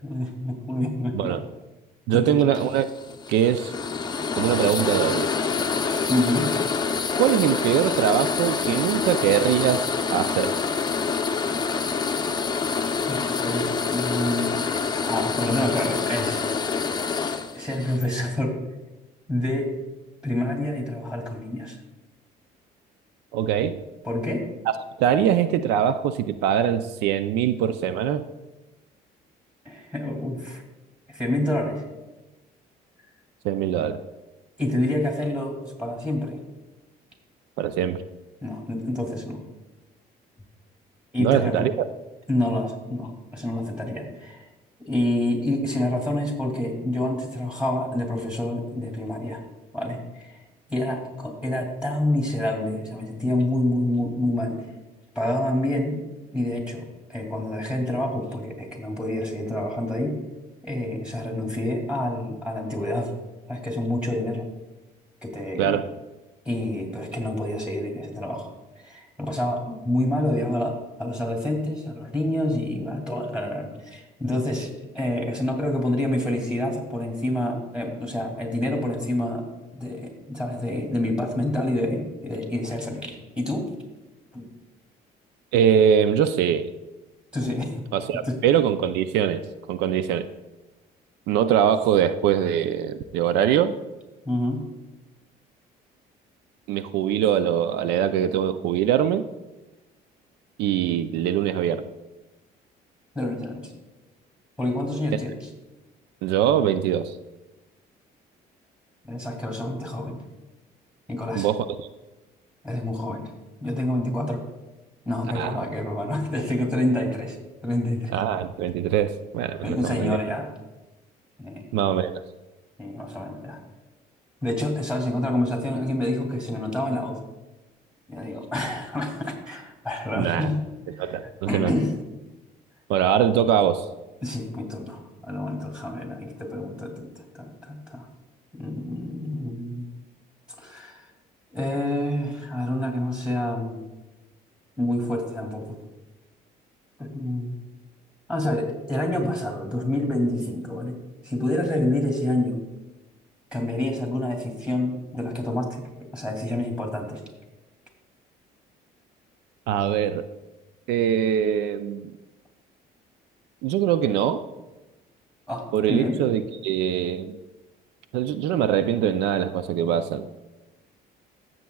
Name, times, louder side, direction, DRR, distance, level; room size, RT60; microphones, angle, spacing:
voice 1, 0.0-1.4 2.1-2.2 6.1-6.5 13.1-14.5 15.1-16.4 17.5-18.6 19.3-19.7 20.2-21.8 24.0-24.4 29.6-30.6 31.1-31.8 34.6-36.4 38.4-39.4 41.1-41.5 42.3-44.5 44.8-49.4 49.7-50.4 50.7-54.7 55.1-56.0 56.3-56.8 57.1-60.2 60.6-63.1 63.5-64.4 65.2-65.7 66.4-68.5 68.8-79.4 79.7-83.7 84.3-84.5 87.3-87.8 88.2-88.4 94.3-94.6 103.1-103.7 104.6-105.5 109.1-110.2 111.1-111.5 112.6-113.3 113.6-114.4 115.1-117.4 117.6-118.1 119.6-120.5 121.4-121.7 122.8-123.6 124.4-127.2 128.1-130.7 131.5-131.9 134.2-138.1 138.5-139.9 140.6-141.0 141.5-143.8 144.8-145.8 147.0-147.6 148.3-151.0 151.2-152.6 153.5-155.8 156.1-157.2 165.5-166.2, left 1 dB, 5° right, 2 dB, 2.5 m, -27 dB
voice 2, 2.1-2.9 3.3-3.7 4.3-5.3 7.2-10.5 23.3-23.8 25.0-28.2 33.4-34.0 37.6-38.0 41.2-41.9 65.6-65.8 85.5-86.7 87.9-89.4 89.7-90.3 91.3-93.7 96.7-99.2 100.6-101.9 106.2-107.1 111.4-111.9 115.3-115.7 118.1-120.2 121.7-122.2 130.2-130.5 131.0-131.7 132.9-133.9 159.7-160.3 160.9-162.1 163.6-164.4 165.7-167.4 168.1-170.3, right 9 dB, 90° right, 12 dB, 0.4 m, -22 dB
sound 1, 2.5-18.1, left 5 dB, 25° left, 0.6 m, -26 dB
15.0 x 7.4 x 2.3 m, 1.1 s
cardioid pair, 110°, 17 cm